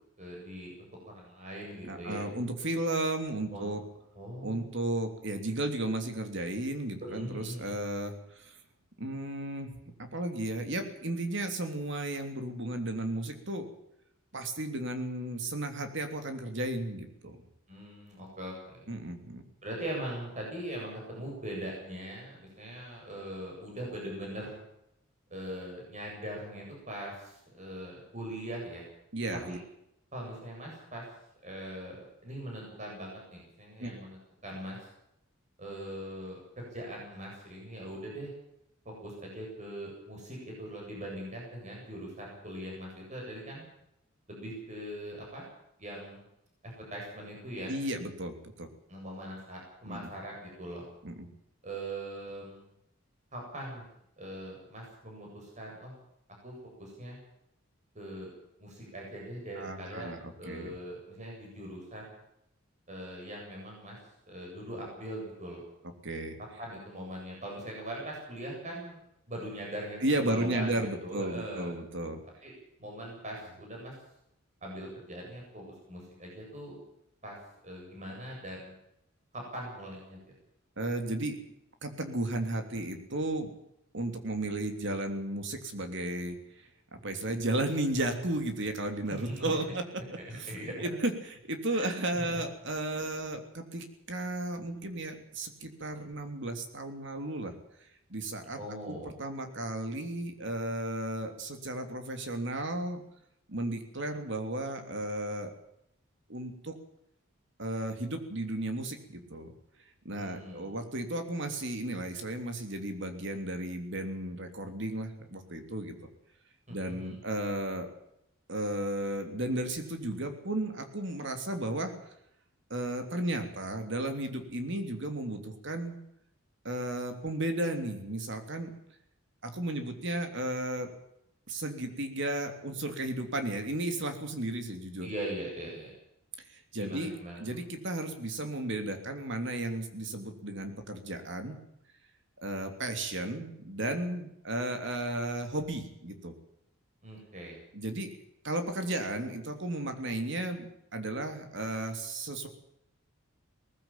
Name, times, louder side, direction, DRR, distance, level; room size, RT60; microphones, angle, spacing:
voice 1, 0.2-2.2 3.5-3.7 4.1-4.8 7.0-7.7 17.7-18.8 19.6-24.6 25.3-28.8 29.5-29.6 30.1-31.0 31.4-34.8 35.6-38.3 38.8-43.7 44.3-45.4 45.8-46.2 46.6-47.7 48.9-50.8 51.6-52.7 53.3-53.8 54.2-55.9 56.4-57.2 57.9-58.3 58.6-60.1 60.4-62.1 62.9-64.0 64.3-65.6 66.6-69.0 69.3-70.0 70.3-71.7 72.4-72.5 72.8-73.9 74.6-76.7 77.2-77.4 77.6-78.7 79.3-80.3 89.1-89.6 90.3-90.9 91.7-91.9 92.2-92.3 98.5-99.1 110.1-110.7 116.7-117.2 135.0-135.9 136.7-137.4 147.0-147.6, right 1 dB, 35° right, -1 dB, 8.0 m, -41 dB
voice 2, 1.8-3.8 4.4-8.6 9.0-9.7 10.0-13.7 14.3-17.4 18.9-19.4 29.1-29.6 33.8-34.0 47.7-48.7 49.8-50.0 51.0-51.3 59.6-60.7 66.0-66.4 70.0-72.2 80.8-81.4 81.8-83.5 83.9-90.5 90.8-97.5 98.1-98.6 98.9-103.0 103.5-105.5 106.3-106.7 107.6-109.5 110.0-115.9 116.7-117.9 118.5-121.9 122.7-126.0 126.6-128.7 129.4-130.9 131.5-135.1 136.5-137.1 137.4-141.6 142.4-146.3 147.7-148.1 148.4-152.5, right 1 dB, 60° right, 7 dB, 3.2 m, -34 dB
19.5 x 15.0 x 8.9 m, 0.78 s
head